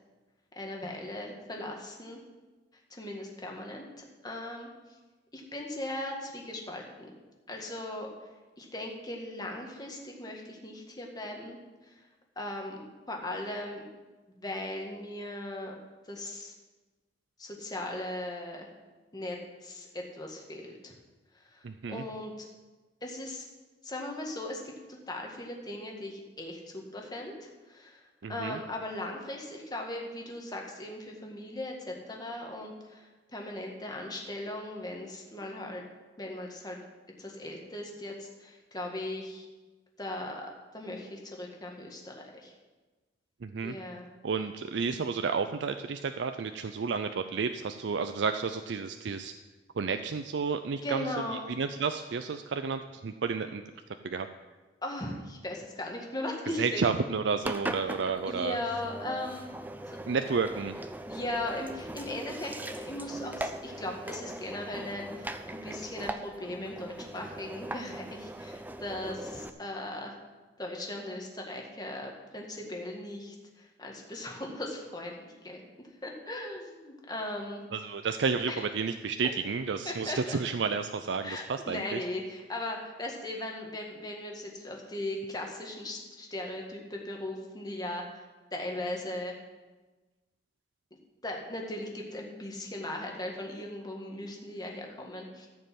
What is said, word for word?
eine Weile verlassen, zumindest permanent. Ähm, ich bin sehr zwiegespalten. Also ich denke, langfristig möchte ich nicht hier bleiben, ähm, vor allem, weil mir das soziale Netz etwas fehlt. Mhm. Und es ist, sagen wir mal so, es gibt total viele Dinge, die ich echt super fände. Ähm, Mhm. aber langfristig glaube ich, wie du sagst, eben für Familie et cetera und permanente Anstellung, wenn's mal halt wenn man's halt etwas älter ist jetzt, glaube ich, da da möchte ich zurück nach Österreich. Mhm. Ja. Und wie ist aber so der Aufenthalt für dich da grad, wenn du jetzt schon so lange dort lebst? Hast du also, du sagst, du hast auch dieses dieses Connection so nicht ganz so wie Genau. wie nennst du das? Wie hast du das grade genannt? Du hast 'n voll den netten Begriff dafür gehabt. Oh, ich weiß jetzt gar nicht mehr, was es ist. Gesellschaften oder so oder oder oder Ja, ähm, s networken. ja, im im Endeffekt, ich muss auch s ich glaube, das ist generell ein 'n bisschen ein Problem im deutschsprachigen Bereich, dass, äh, Deutsche und Österreicher prinzipiell nicht als besonders freundlich gelten. Ähm. Also, das kann ich auf jeden Fall bei dir nicht bestätigen. Das muss ich dazu schon mal erst mal sagen. Das passt Nein, eigentlich. ne, aber weißt du, wenn wenn wenn wir uns jetzt auf die klassischen S Stereotype berufen, die ja teilweise da natürlich gibt's ein bisschen Wahrheit, weil von irgendwo müssen die ja herkommen.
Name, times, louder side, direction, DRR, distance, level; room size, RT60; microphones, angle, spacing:
voice 1, 0.6-2.2 2.9-3.9 4.2-4.7 5.3-7.1 7.5-8.1 8.6-11.6 11.9-12.0 12.4-13.8 14.3-15.7 16.1-16.5 17.4-18.7 19.1-19.4 19.6-20.9 21.5-22.5 23.0-23.4 23.8-24.7 25.1-28.0 28.3-35.8 36.2-36.8 37.2-39.5 40.0-42.5 43.6-44.1 50.8-51.5 54.8-56.8 58.2-59.5 59.9-60.0 61.1-70.2 70.6-75.6 76.0-77.6 78.5-78.7 79.8-80.4 81.2-88.2 88.5-89.3 91.2-95.5, left 1 dB, 20° left, 0 dB, 1.8 m, -38 dB
voice 2, 21.6-22.0 28.2-28.6 43.4-43.8 44.2-49.3 49.8-53.6 54.0-54.3 56.6-58.6 60.1-60.7 77.7-82.0, right 5 dB, 80° right, 8 dB, 0.5 m, -31 dB
Engine, 57.4-69.5, right 1 dB, 10° right, 0.5 m, -40 dB
14.0 x 5.3 x 7.6 m, 1.2 s
head